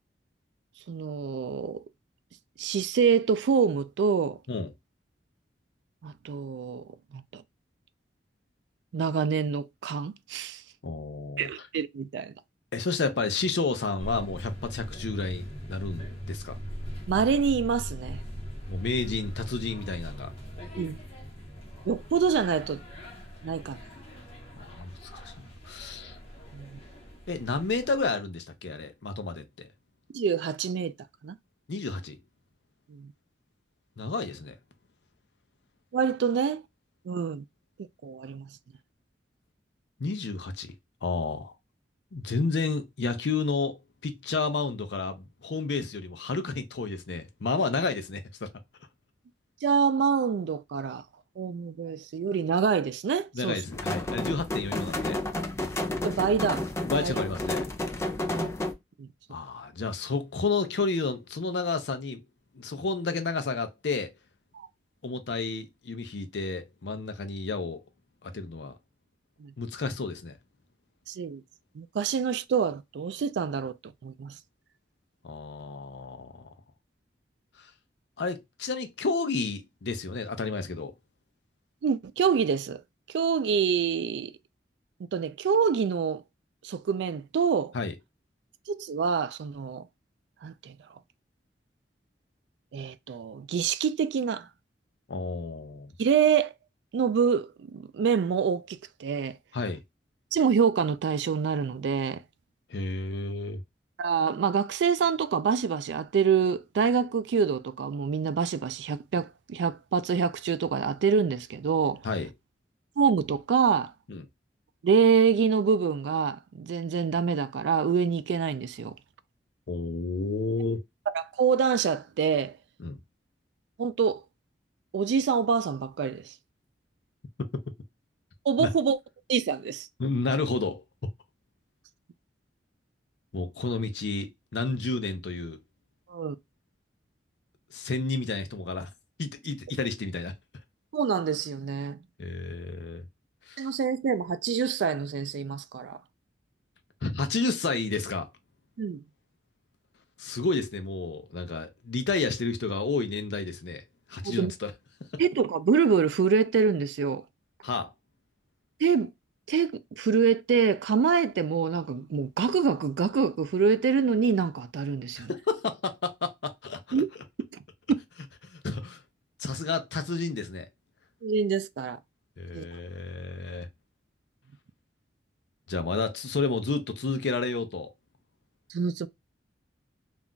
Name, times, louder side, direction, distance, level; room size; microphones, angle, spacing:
voice 1, 0.9-1.8 2.6-4.4 6.0-6.8 7.1-7.4 8.9-10.6 11.4-12.3 17.1-18.2 20.8-21.0 21.9-22.8 23.4-23.8 26.5-26.8 30.1-30.9 31.2-31.4 32.9-33.1 35.9-36.6 37.1-37.4 38.0-38.5 49.6-51.0 51.4-53.6 56.0-56.6 56.9-57.2 58.3-58.5 59.0-59.1 64.5-64.7 69.4-69.5 71.1-71.4 71.8-74.3 81.8-82.8 83.1-84.3 85.1-86.2 86.6-87.7 88.7-89.8 90.4-90.7 92.7-94.5 96.0-96.5 96.9-99.4 100.3-102.2 104.0-112.0 113.0-113.9 114.8-118.9 121.1-122.5 123.8-124.2 124.9-126.2 128.5-129.0 129.3-129.9 136.1-136.4 140.9-142.0 143.6-146.0 148.8-149.0 154.2-154.5 155.2-157.2 158.8-159.1 159.5-159.7 160.0-165.3 166.9-167.1 171.2-172.0 172.5-172.6 178.7-179.1, right 6 dB, 80° right, 0.3 m, -26 dB
voice 2, 10.8-11.7 12.7-16.6 18.7-20.3 24.6-26.2 27.3-29.7 31.7-32.2 34.0-34.5 40.0-40.7 41.0-41.5 42.1-48.5 53.3-55.2 56.8-57.7 59.3-62.2 62.5-64.1 65.0-67.8 68.2-68.8 69.6-70.4 75.2-76.5 78.2-80.9 87.7-87.9 95.1-95.9 99.5-99.8 102.7-103.6 112.0-112.3 114.1-114.2 119.7-120.8 122.8-123.0 128.6-128.7 130.0-130.8 133.3-135.6 137.7-138.9 139.2-140.3 142.2-143.1 143.5-143.6 147.0-148.3 150.2-153.8 154.1-154.7 155.1-155.2 157.6-157.9 165.2-167.0 168.5-169.0 169.4-170.7 172.4-173.7 175.7-177.9, left 3 dB, 80° left, 0.5 m, -31 dB
sound 1, 14.0-28.1, equal, 35° left, 0.9 m, -41 dB
sound 2, 53.7-58.7, left 1 dB, 15° left, 0.3 m, -31 dB
2.5 x 2.2 x 3.7 m
head